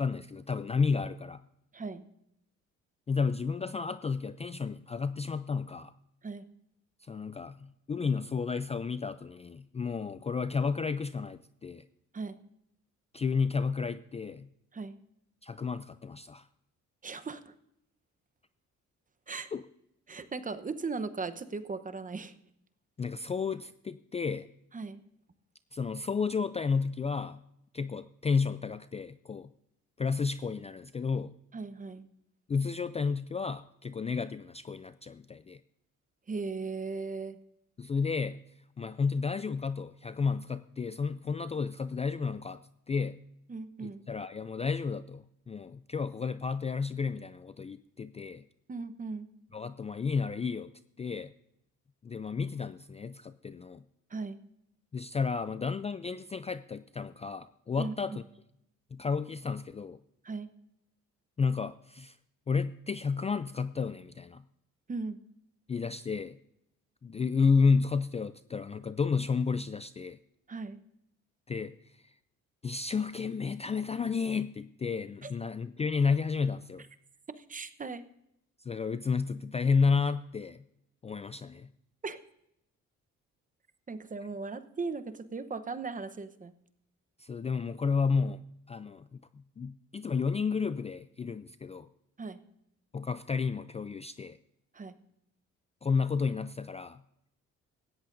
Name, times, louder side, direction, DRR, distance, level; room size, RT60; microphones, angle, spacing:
voice 1, 0.0-1.4 3.1-5.9 7.1-11.9 13.1-14.5 15.4-16.5 19.5-19.6 23.0-24.5 25.7-27.4 27.7-29.5 30.0-31.3 32.5-35.6 37.8-38.4 38.8-42.6 42.9-43.2 43.8-48.4 49.5-50.7 51.0-51.3 52.0-53.8 54.9-58.1 58.9-60.0 61.4-62.2 62.5-64.4 65.7-66.4 67.0-70.2 71.5-72.0 72.6-76.8 78.6-80.6 81.0-81.7 87.2-89.1 89.3-91.9 92.9-94.4 95.8-97.0, left 5 dB, 20° left, 13 dB, 0.3 m, -31 dB
voice 2, 1.7-2.0 6.2-6.5 12.1-12.4 14.7-15.0 17.0-17.5 19.3-19.5 20.1-22.3 24.7-25.0 31.5-32.1 36.3-37.4 43.5-44.0 48.7-49.3 54.1-54.4 57.8-58.2 60.2-60.5 64.9-65.2 70.5-70.8 75.2-75.3 77.4-78.0 82.0-82.2 83.9-86.5 92.2-92.4 94.7-95.0, right 4 dB, 25° right, 12 dB, 0.9 m, -38 dB
17.5 x 14.0 x 2.6 m, 0.80 s
cardioid pair, 90°, 30 cm